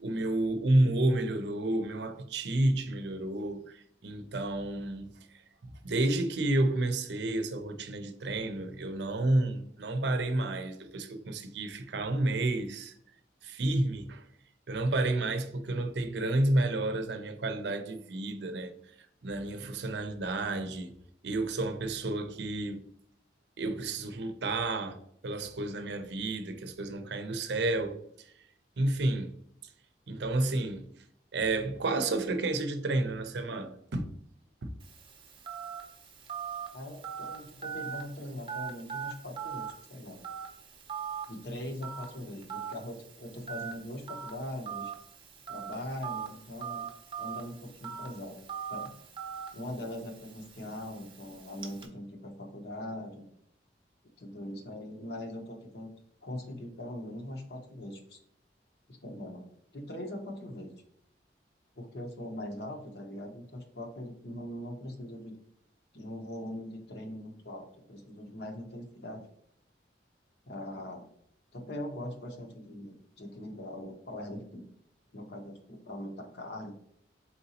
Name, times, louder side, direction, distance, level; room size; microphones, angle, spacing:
voice 1, 0.0-5.2 5.6-12.9 13.4-14.2 14.7-18.7 19.2-20.9 21.2-22.8 23.6-28.3 28.8-29.3 30.1-30.9 31.3-34.1 34.6-34.7, right 2 dB, 70° right, 0.5 m, -30 dB
Telephone, 34.8-51.9, right 7 dB, 30° right, 0.6 m, -42 dB
voice 2, 36.7-40.2 41.3-44.9 45.5-46.9 47.2-48.9 49.5-53.3 54.2-55.9 56.2-58.2 58.9-59.5 59.7-60.7 61.8-65.4 65.9-69.3 70.4-71.1 71.5-74.6 75.1-76.7, left 1 dB, 65° left, 0.9 m, -41 dB
4.3 x 4.0 x 2.8 m
head